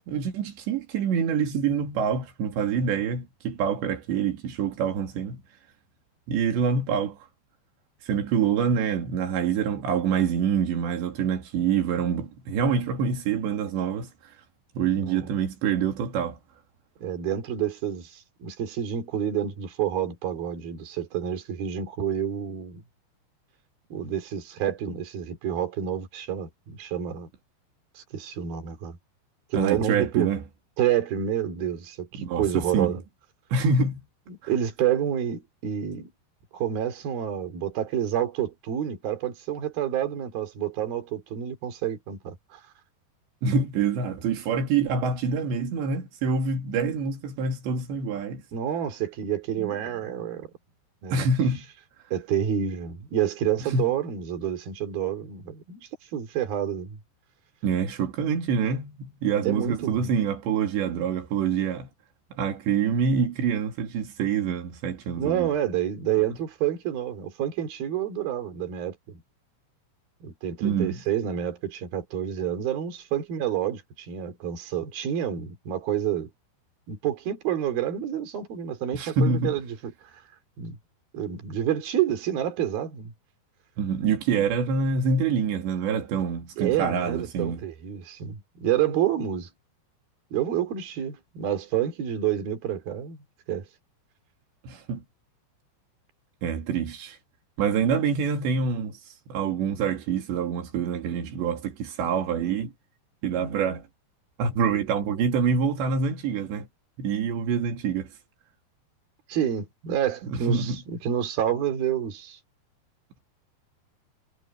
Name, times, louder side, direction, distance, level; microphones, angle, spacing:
voice 1, 0.0-5.4 6.3-7.3 8.1-14.1 14.8-16.4 29.5-30.4 32.1-32.9 33.5-34.0 43.4-48.4 49.6-49.7 51.1-51.6 53.6-53.8 57.6-61.9 62.4-65.5 70.6-71.0 78.9-79.5 83.8-87.6 94.6-95.0 96.4-97.2 97.6-99.0 99.3-102.7 103.2-103.9 104.4-106.7 107.0-108.1 110.3-110.8, right 6 dB, 85° right, 4.9 m, -26 dB
voice 2, 14.9-15.3 17.0-22.8 23.9-27.3 28.0-29.0 29.5-30.3 30.8-33.0 34.3-36.1 36.5-42.6 48.5-50.5 51.0-51.3 52.1-57.0 59.4-60.2 65.2-69.2 70.2-76.3 76.9-79.7 80.6-80.8 81.1-83.1 86.6-89.5 90.3-93.2 93.5-93.7 109.3-112.4, right 10 dB, 60° right, 4.8 m, -28 dB
omnidirectional pair, 4.9 m